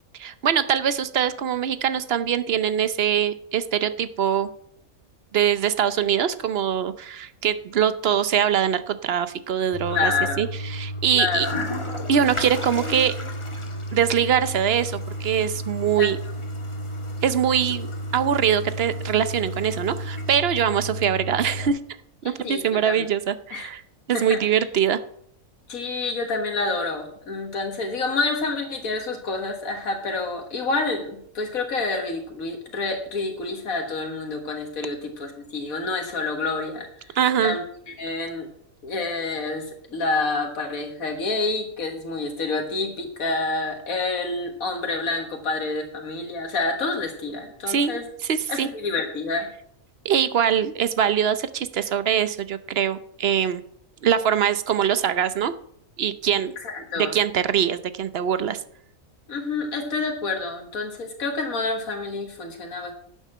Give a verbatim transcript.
Bueno, tal vez ustedes como mexicanos también tienen ese estereotipo desde Estados Unidos, como que lo, todo se habla de narcotráfico, de drogas y así. Claro, Y, claro. y, y uno quiere como que desligarse de eso porque es muy, es muy aburrido que te relacionen con eso, ¿no? Pero yo amo a Sofía Vergara. Me parece Sí, yo también. maravillosa. Es muy divertida. Sí, yo también la adoro. Entonces, digo, Modern Family tiene sus cosas, ajá, pero igual, pues creo que ridiculi- re- ridiculiza a todo el mundo con estereotipos así. Digo, no es solo Gloria. Ajá. También es la pareja gay, que es muy estereotípica, el hombre blanco, padre de familia, o sea, a todos les tira. Sí, Entonces, sí, sí, es muy sí. divertida. E igual es válido hacer chistes sobre eso, yo creo. Em, la forma es como los hagas, ¿no? Y quién, de Exacto. quién te ríes, de quién te burlas. Ujú, estoy de acuerdo. Entonces, creo que en Modern Family funcionaba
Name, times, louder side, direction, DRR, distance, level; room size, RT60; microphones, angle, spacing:
voice 1, 0.2-4.5 5.3-10.1 10.4-11.5 12.1-13.1 13.9-16.2 17.2-21.8 22.2-23.8 24.1-25.0 37.2-37.6 47.7-48.0 48.3-48.7 50.0-53.6 54.0-55.5 56.0-56.5 57.0-58.6, right 8 dB, 55° right, 13 dB, 0.8 m, -23 dB
Toilet flush, 9.7-21.7, equal, 20° left, 1.6 m, -32 dB
voice 2, 9.9-10.4 11.1-11.7 16.0-16.1 22.2-23.1 23.5-23.7 24.1-24.7 25.7-38.5 38.8-48.0 48.5-49.5 56.6-57.1 59.3-62.9, left 3 dB, 80° left, 4 dB, 1.9 m, -28 dB
11.0 x 7.4 x 7.3 m, 0.70 s
omnidirectional pair, 1.5 m